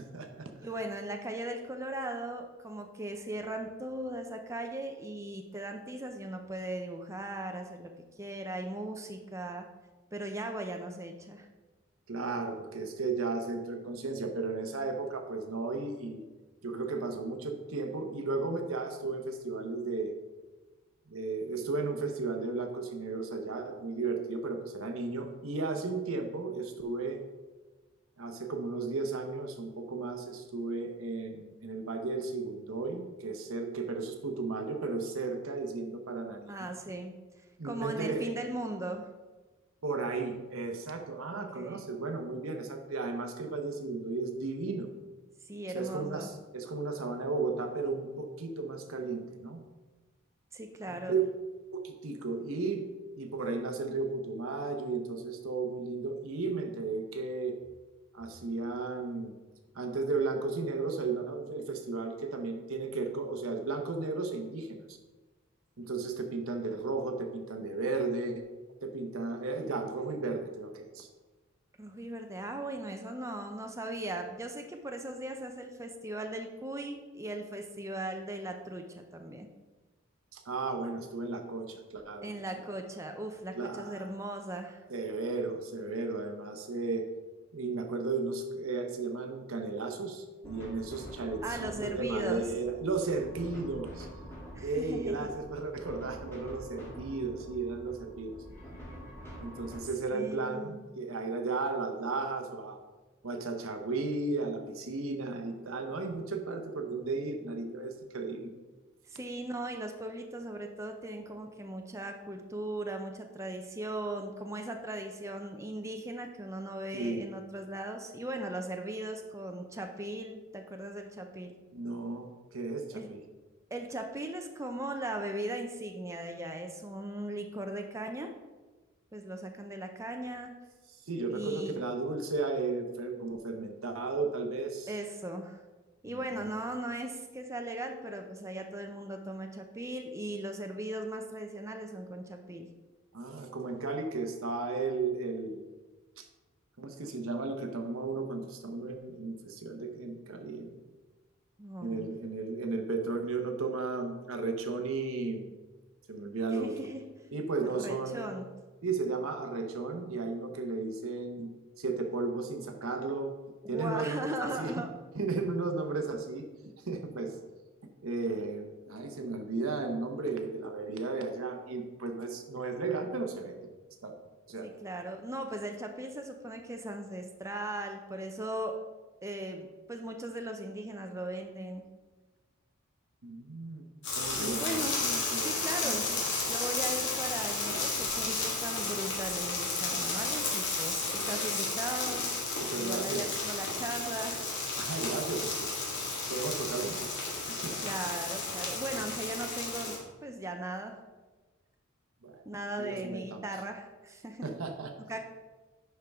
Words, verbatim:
Y bueno, en la calle del Colorado, como que cierran toda esa calle y te dan tizas y uno puede dibujar, hacer lo que quiera, hay música, pero ya agua ya no se echa. Claro, que es que ya se entró en conciencia, pero en esa época pues no, y, y yo creo que pasó mucho tiempo y luego ya estuve en festivales de, de- estuve en un festival de blancos y negros allá, muy divertido, pero pues era niño, y hace un tiempo estuve, hace como unos diez años, un poco más, estuve en, en el Valle del Sibundoy, que es cerca, pero eso es Putumayo, pero es cerca, es yendo para Nariño. Ah, sí, como en el fin del mundo. Por ahí, exacto. Ah, conoces. Sí, Bueno, muy bien. esa- y además que el Valle Sibundoy es divino. sí, O sea, es como una, hermoso. es como una sabana de Bogotá, pero un poquito más caliente, ¿no? Sí, claro. Un poquitico. Y, y por ahí nace el río Putumayo, y entonces todo muy lindo. Y me enteré que hacían, antes de Blancos y Negros, hay una- el festival que también tiene que ver con, o sea, es blancos, negros e indígenas. Entonces te pintan de rojo, te pintan de verde, te pintan, eh, ya, rojo y verde creo que es. Rojo y verde. Ah, bueno, eso no, no sabía. Yo sé que por esos días se hace el Festival del Cuy y el Festival de la Trucha también. Ah, bueno, estuve en La Cocha, En claro, la Cocha. Uf, la Cocha es claro, hermosa. severo, severo, además, eh, y me acuerdo de unos eh, se llaman canelazos, y en esos Ah, los chaletcitos de hervidos. madera, los hervidos, ¡ey, gracias por recordarme, los hervidos, sí, eran los hervidos. Entonces ese era el Sí. plan, y a ir allá a las lajas o, a, o al Chachagüí, a la piscina y tal. No hay muchas partes por donde ir, Nariño es increíble. Sí, no, y los pueblitos sobre todo tienen como que mucha cultura, mucha tradición, como esa tradición indígena que uno no ve en Sí, otros lados. Y bueno, los hervidos con chapil, ¿te acuerdas del chapil? no, ¿qué es El, Chapil? el chapil es como la bebida insignia de allá, es un licor de caña, pues lo sacan de la caña Sí, yo recuerdo que era y dulce, eh, fer- como fermentado, tal vez. eso. Y bueno, Ujú. no, no es que sea legal, pero pues allá todo el mundo toma chapil y los hervidos más tradicionales son con chapil. Ah, como en Cali que está el, el, ¿cómo es que se llama lo que toma uno cuando está uno en, en un festival de en Cali? En el, No. en el, en el petróleo uno toma arrechón y se me olvida lo otro. Y pues no Arrechón. son, y se llama arrechón y hay uno que le dicen siete polvos sin sacarlo. Tienen unos nombres así, ¡Wow! tienen unos nombres así. Pues, eh, ay, se me olvida el nombre de la bebida de allá. Y pues no es, no es legal, pero se vende. Está, o Sí, sea, claro. No, pues el chapil se supone que es ancestral, por eso eh, pues muchos de los indígenas lo venden. mm, Y bueno, sí, claro. Yo voy a ir para enero, que siempre es tan brutal el carnaval y pues estás invitado. muchas Igual allá tengo gracias. la casa. Ay, gracias. Podemos tocar. Claro, claro. Bueno, aunque ya no tengo pues ya nada, Bueno, nada ahí las de mi inventamos. guitarra. Toca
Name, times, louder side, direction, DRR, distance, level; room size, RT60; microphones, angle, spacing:
voice 1, 0.0-0.5 12.1-16.2 16.6-20.1 21.1-27.2 28.2-36.7 37.6-38.3 39.8-44.9 45.7-49.6 50.9-51.3 51.7-57.6 58.1-59.3 59.7-65.0 65.8-68.5 68.8-71.1 80.3-82.3 83.5-84.1 84.9-87.1 87.5-94.1 94.6-98.3 99.4-102.8 103.2-108.5 116.9-117.2 121.7-123.2 131.1-134.9 136.0-136.4 143.1-145.7 146.2-146.3 146.8-150.7 151.8-155.5 156.1-156.8 157.3-158.2 158.8-161.5 161.8-163.3 163.7-164.7 165.1-166.5 166.9-167.4 168.0-173.6 174.0-174.2 174.5-174.7 183.2-183.9 184.1-185.5 185.8-186.2 192.6-193.3 194.8-195.7 196.3-197.0 197.5-197.9 202.2-202.5 202.8-203.4 204.4-204.9, right 3 dB, 80° right, 5 dB, 0.9 m, -34 dB
voice 2, 0.6-7.9 8.2-9.7 10.1-11.5 36.5-37.1 37.6-39.1 41.3-41.8 45.5-46.3 50.5-51.2 71.8-79.5 82.2-84.8 91.4-92.4 94.5-95.3 100.1-100.8 109.1-121.5 122.9-123.1 123.7-128.3 129.1-130.5 131.3-131.7 134.9-135.6 136.0-142.7 151.6-152.1 156.5-157.0 157.8-158.5 163.7-164.9 174.6-178.8 179.2-181.8 184.4-185.0 185.4-186.2 186.5-192.3 192.8-194.4 196.8-197.0 197.8-201.0 202.5-204.5 205.1-205.2, right 1 dB, 15° right, 4 dB, 0.5 m, -38 dB
sound 1, 90.4-99.8, equal, 10° left, 1.8 m, -46 dB
sound 2, 184.0-200.0, left 3 dB, 60° left, 1.9 m, -33 dB
10.5 x 4.6 x 3.5 m, 1.2 s
head